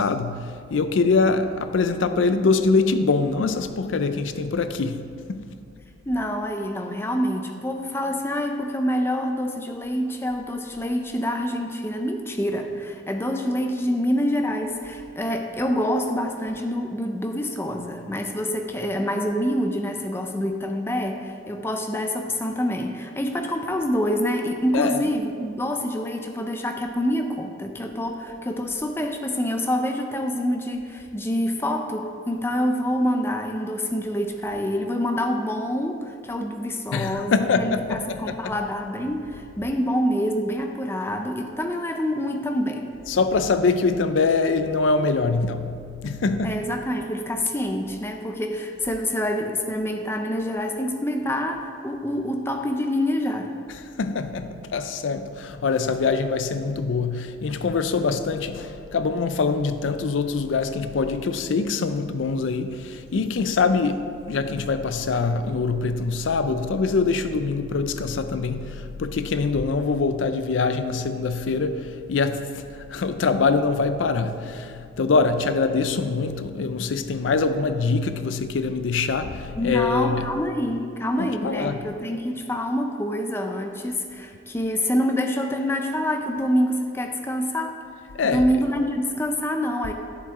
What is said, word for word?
e eu queria apresentar para ele doce de leite bom, não essas porcarias que a gente tem por aqui. Não, aí não, realmente. O povo fala assim, ah, porque o melhor doce de leite é o doce de leite da Argentina. Mentira, é doce de leite de Minas Gerais. É, eu gosto bastante do, do, do Viçosa, mas se você quer, é mais humilde, né, você gosta do Itambé, eu posso te dar essa opção também. A gente pode comprar os dois, né, inclusive, doce de leite eu vou deixar que é por minha conta, que eu tô, que eu tô super, tipo assim, eu só vejo o Telzinho de, de foto, então eu vou mandar um docinho de leite pra ele, vou mandar o bom, que é o do Viçosa, pra ele ficar assim, com o paladar bem, bem bom mesmo, bem apurado, e também leva um Itambé. Só pra saber que o Itambé, ele não é o melhor, então. É, exatamente, pra ele ficar ciente, né, porque se você vai experimentar Minas Gerais, tem que experimentar o, o, o top de linha já. Tá certo. Olha, essa viagem vai ser muito boa. A gente conversou bastante, acabamos não falando de tantos outros lugares que a gente pode ir, que eu sei que são muito bons aí. E quem sabe, já que a gente vai passear em Ouro Preto no sábado, talvez eu deixe o domingo para eu descansar também, porque querendo ou não, eu vou voltar de viagem na segunda-feira e a, o trabalho não vai parar. Teodora, te agradeço muito. Eu não sei se tem mais alguma dica que você queira me deixar. Não, é... calma aí, calma aí, moleque. Eu tenho que te falar uma coisa antes, que você não me deixou terminar de falar, que o domingo você quer descansar. É... Domingo não é dia de descansar, não. É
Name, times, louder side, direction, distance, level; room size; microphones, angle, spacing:
voice 1, 0.0-5.6 24.7-25.1 36.9-38.6 43.1-46.6 53.7-80.5 81.2-81.9 88.1-88.6, left 4 dB, 90° left, 0.4 m, -24 dB
voice 2, 6.1-42.8 46.4-53.5 79.6-87.7 88.2-89.9, equal, 15° left, 0.5 m, -26 dB
11.5 x 6.8 x 3.6 m
head